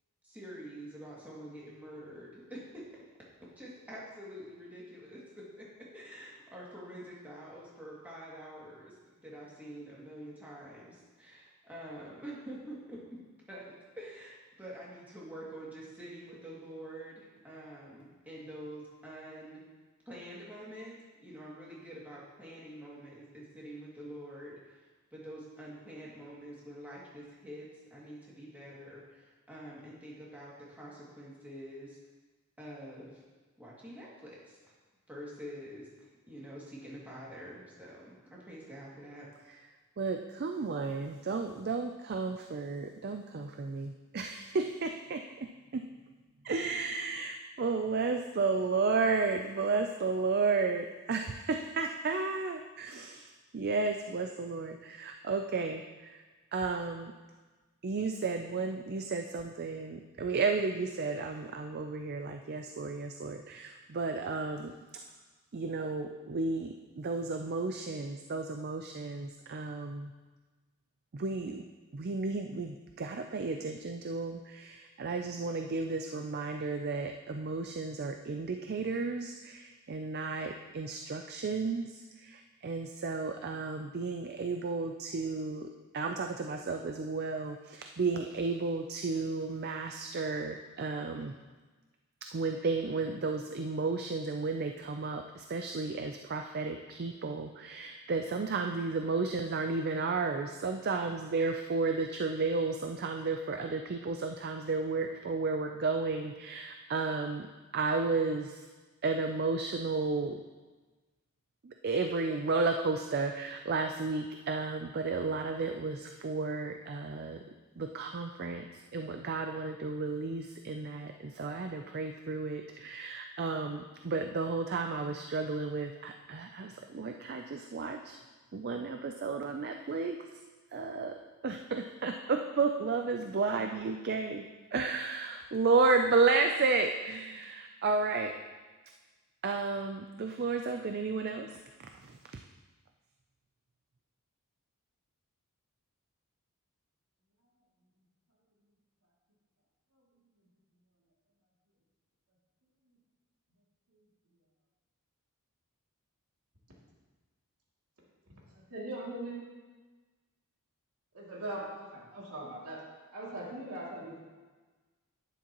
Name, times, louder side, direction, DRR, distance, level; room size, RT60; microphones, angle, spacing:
voice 1, 0.2-2.9 3.6-5.7 5.9-13.2 13.5-13.6 14.0-19.6 20.1-32.0 32.6-33.2 33.6-34.7 35.1-35.9 36.3-39.3, equal, 5° right, -7 dB, 2.3 m, -47 dB
voice 2, 40.0-45.9 46.4-56.2 56.5-57.1 57.8-64.7 65.5-70.1 71.1-71.6 71.9-91.3 92.3-107.5 107.7-108.7 109.0-110.4 111.6-117.4 117.8-128.2 128.5-130.4 130.7-131.2 131.4-134.5 134.7-138.3 139.4-142.2, right 4 dB, 45° right, 5 dB, 0.4 m, -33 dB
voice 3, 158.5-159.4 161.1-162.8 163.1-164.2, right 1 dB, 80° right, -4 dB, 2.6 m, -40 dB
11.0 x 10.0 x 3.0 m, 1.3 s
head